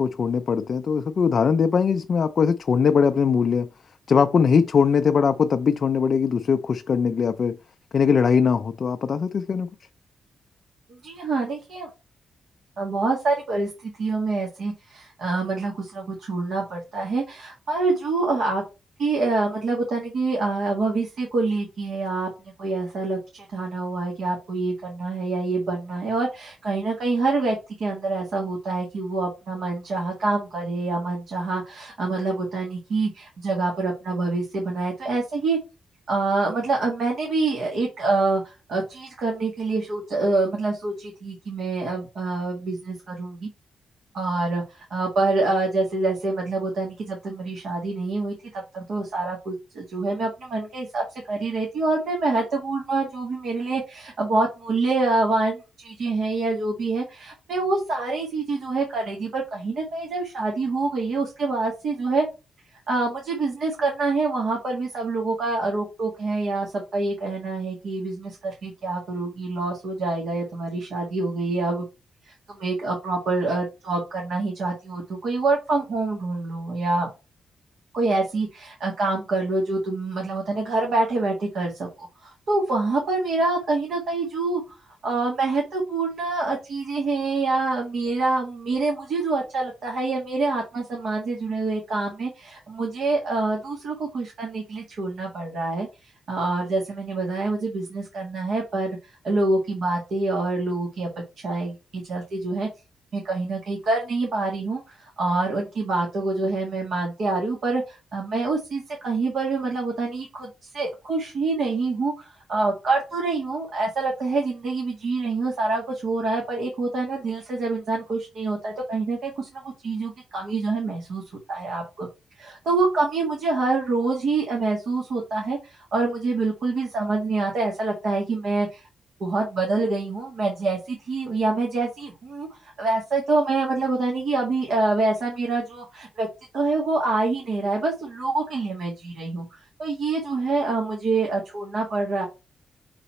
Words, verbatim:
को छोड़ने पड़ते हैं, तो इसका कोई उदाहरण दे पाएँगे जिसमें आपको ऐसे छोड़ने पड़े अपने मूल्य? जब आपको नहीं छोड़ने थे बट आपको तब भी छोड़ने पड़े कि दूसरे को खुश करने के लिए या फिर कहीं न कहीं लड़ाई ना हो, तो आप बता सकते हैं इसके बारे में कुछ? जी हाँ, देखिए अ, बहुत सारी परिस्थितियों में ऐसे अ, मतलब कुछ ना कुछ छोड़ना पड़ता है। और जो अ, आपकी अ, मतलब होता है ना कि अ, भविष्य को लेके या आपने कोई ऐसा लक्ष्य ठाना हुआ है कि आपको ये करना है या ये बनना है, और कहीं न कहीं हर व्यक्ति के अंदर ऐसा होता है कि वो अपना मनचाहा काम करे या मनचाहा अ, मतलब होता है नहीं कि जगह पर अपना भविष्य बनाए। तो ऐसे ही अ, मतलब अ, मैंने भी एक अ अ, चीज़ करने के लिए सोच अ, मतलब सोची थी कि मैं अब अ, बिज़नेस करूँगी। और अ, पर अ, जैसे-जैसे मतलब होता है ना कि जब तक मेरी शादी नहीं हुई थी तब तक तो सारा कुछ जो है मैं अपने मन के हिसाब से कर ही रही थी, और मैं महत्वपूर्ण जो भी मेरे लिए अ, बहुत मूल्यवान चीज़ें हैं या जो भी है, मैं वो सारी चीज़ें जो है कर रही थी। पर कहीं न कहीं जब शादी हो गई है उसके बाद से जो है अ, मुझे बिज़नेस करना है, वहाँ पर भी सब लोगों का रोक-टोक है या सबका ये कहना है कि बिज़नेस करके क्या करोगी? लॉस हो जाएगा, या तुम्हारी शादी हो गई है अब तुम एक अ, प्रॉपर अ, जॉब करना ही चाहती हो तो कोई वर्क फ्रॉम होम ढूँढ लो, या कोई ऐसी अ, काम कर लो जो तुम मतलब होता है ना घर बैठे-बैठे कर सको। तो वहाँ पर मेरा कहीं न कहीं जो अ, महत्वपूर्ण अ, चीज़ें हैं या मेरा मेरे मुझे जो अच्छा लगता है या मेरे आत्म-सम्मान से जुड़े हुए काम में मुझे अ, दूसरों को खुश करने के लिए छोड़ना पड़ रहा है। और जैसे मैंने बताया मुझे बिज़नेस करना है, पर लोगों की बातें और लोगों की अपेक्षाएँ के चलते जो है मैं कहीं न कहीं कर नहीं पा रही हूँ, और उनकी बातों को जो है मैं मानती आ रही हूँ, पर अ, मैं उस चीज़ से कहीं पर भी मतलब होता नहीं खुद से खुश ही नहीं हूँ। अ, कर तो रही हूँ, ऐसा लगता है ज़िंदगी भी जी रही हूँ, सारा कुछ हो रहा है, पर एक होता है ना दिल से जब इंसान खुश नहीं होता है तो कहीं न कहीं कुछ न कुछ चीज़ों की कमी जो है महसूस होता है आपको। तो वो कमी मुझे हर रोज़ ही अ, महसूस होता है, और मुझे बिल्कुल भी समझ नहीं आता, ऐसा लगता है कि मैं बहुत बदल गई हूँ, मैं जैसी थी या मैं जैसी हूँ, वैसे तो मैं मतलब होता नहीं कि अभी अ, वैसा मेरा जो व्यक्तित्व है वो आ ही नहीं रहा है, बस लोगों के लिए मैं जी रही हूँ। तो ये जो है अ, मुझे अ, छोड़ना पड़ रहा है।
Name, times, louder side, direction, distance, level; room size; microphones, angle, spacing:
voice 1, 0.0-3.7 4.1-7.6 7.9-9.7, left 6 dB, 45° left, 0.4 m, -21 dB
voice 2, 11.0-11.9 12.8-18.6 19.0-35.6 36.1-43.5 44.1-62.3 62.9-71.9 72.3-77.1 77.9-84.6 85.0-101.1 101.4-102.7 103.1-121.2 121.5-122.1 122.4-128.8 129.2-136.3 136.5-142.3, right 3 dB, 60° right, 1.7 m, -26 dB
5.9 x 4.0 x 4.2 m
wide cardioid pair, 145°, 0 cm